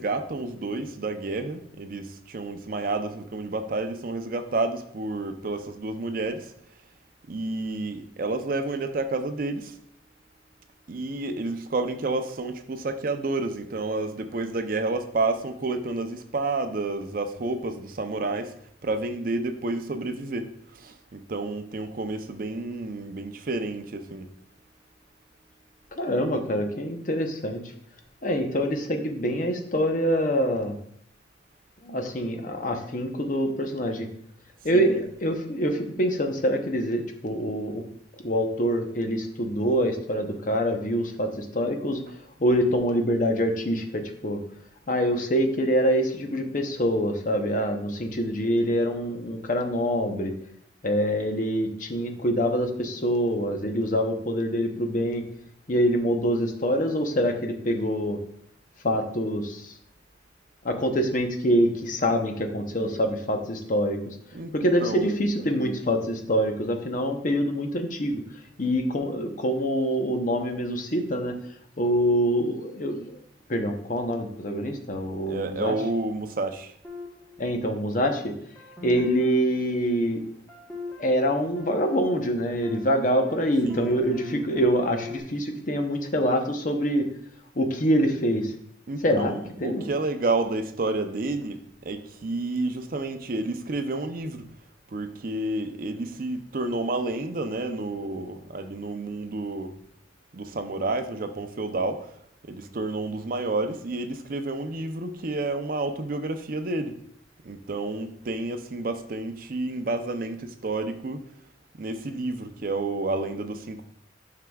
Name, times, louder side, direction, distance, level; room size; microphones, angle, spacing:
voice 1, 0.0-6.5 7.3-9.8 10.9-18.5 18.8-24.3 34.7-35.0 64.3-64.5 64.8-65.2 75.3-76.7 83.6-83.9 88.9-94.4 94.9-99.8 100.3-102.2 102.4-106.9 107.4-111.3 111.8-113.8, right 2 dB, 50° right, 0.6 m, -30 dB
voice 2, 25.9-27.6 28.2-30.8 31.8-34.1 34.6-37.8 38.2-42.0 42.4-44.4 44.9-50.3 50.8-55.2 55.7-58.2 58.8-59.7 60.6-64.2 64.5-68.2 68.6-71.3 71.8-73.2 73.5-75.8 77.4-78.3 78.8-80.2 81.0-87.1 87.6-88.5 89.0-89.9, equal, 45° left, 0.8 m, -25 dB
sound 1, 76.8-78.1 78.6-85.2, left 2 dB, 10° left, 1.2 m, -42 dB
9.4 x 5.8 x 2.3 m
head